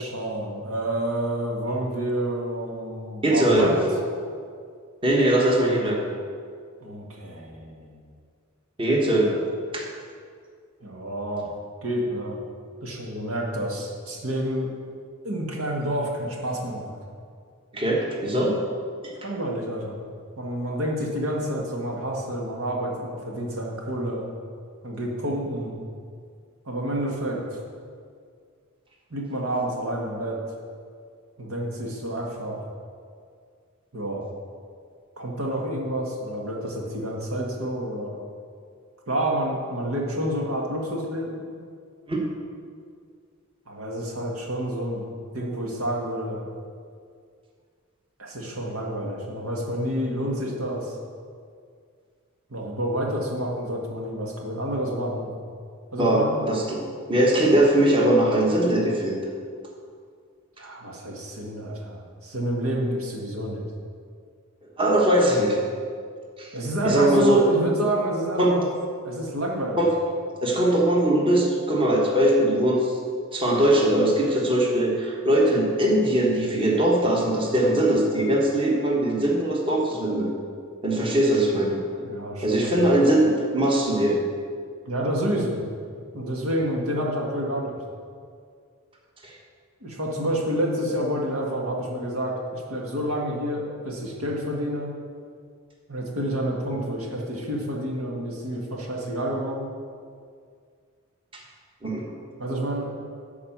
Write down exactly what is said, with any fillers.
schauen. Äh, wollen wir Geht so, ja. Fortnite? Nee, nee, lass erstmal hier bleiben. Okay. Geht so. Ja, geht, ne? Hab ich schon gemerkt, dass das Leben in einem kleinen Dorf keinen Spaß mehr macht. Okay, wieso? Langweilig, Alter. Man, man denkt sich die ganze Zeit so, man hustelt, man arbeitet, man verdient seine Kohle, man geht pumpen. Aber im Endeffekt liegt man abends allein im Bett und denkt sich so einfach, ja, kommt da noch irgendwas oder bleibt das jetzt die ganze Zeit so? Oder? Klar, man, man lebt schon so eine Art Luxusleben, Hm? aber es ist halt schon so ein Ding, wo ich sagen würde, es ist schon langweilig. Und da weiß man nie, lohnt sich das, noch so weiterzumachen, sollte man irgendwas komplett anderes machen. Also, Ja, das, ja, es klingt eher für mich aber nach einem Sinn, der dir fehlt. was heißt Sinn, Alter? Sinn im Leben gibt es sowieso nicht. Aber das weiß ich nicht. Es ist Ich einfach sag mal so, so, ich würde sagen, es ist kommt, einfach, es ist langweilig. kommt, es kommt doch an, wo du bist. Guck mal, als Beispiel, du wohnst zwar in Deutschland, aber es gibt ja zum Beispiel Leute in Indien, die für ihr Dorf da sind, dass deren Sinn ist, die ihr ganzes Leben lang den Sinn ihres Dorfes finden. Wenn du verstehst, was ich meine. Ja, Also ich finde, schon. einen Sinn machst du dir. Ja, das sowieso. Und deswegen, und den hab ich aktuell gar nicht. Ich war zum Beispiel letztes Jahr, wollte ich einfach, habe ich mir gesagt, ich bleibe so lange hier, bis ich Geld verdiene. Und jetzt bin ich an dem Punkt, wo ich heftig viel verdiene und mir ist es einfach scheißegal geworden. Hm. Weißt du, was ich meine?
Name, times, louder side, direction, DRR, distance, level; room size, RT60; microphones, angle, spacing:
voice 1, 0.0-3.9 6.8-8.0 10.8-11.5 11.8-12.4 12.8-14.7 15.2-16.9 19.2-20.0 20.4-24.3 24.8-25.8 26.7-27.6 29.1-30.4 31.4-32.6 33.9-34.3 35.2-38.2 39.1-41.4 43.7-45.1 45.3-46.4 48.2-51.0 52.5-55.3 55.9-56.4 60.6-63.6 66.5-68.6 69.0-69.8 82.0-82.8 84.9-85.6 86.1-87.8 89.8-94.9 95.9-99.7 102.4-102.9, right 1 dB, 80° right, -1 dB, 1.8 m, -29 dB
voice 2, 3.2-3.7 5.0-6.0 8.8-9.4 9.7-9.8 17.7-18.6 42.1-42.2 56.0-59.2 64.8-65.6 66.4-66.5 66.8-67.4 68.4-68.5 69.8-69.9 70.4-72.9 73.3-80.3 80.8-81.8 82.4-84.2 101.8-102.1, right 1 dB, 25° right, -2 dB, 1.4 m, -21 dB
12.0 x 4.9 x 7.3 m, 2.2 s
head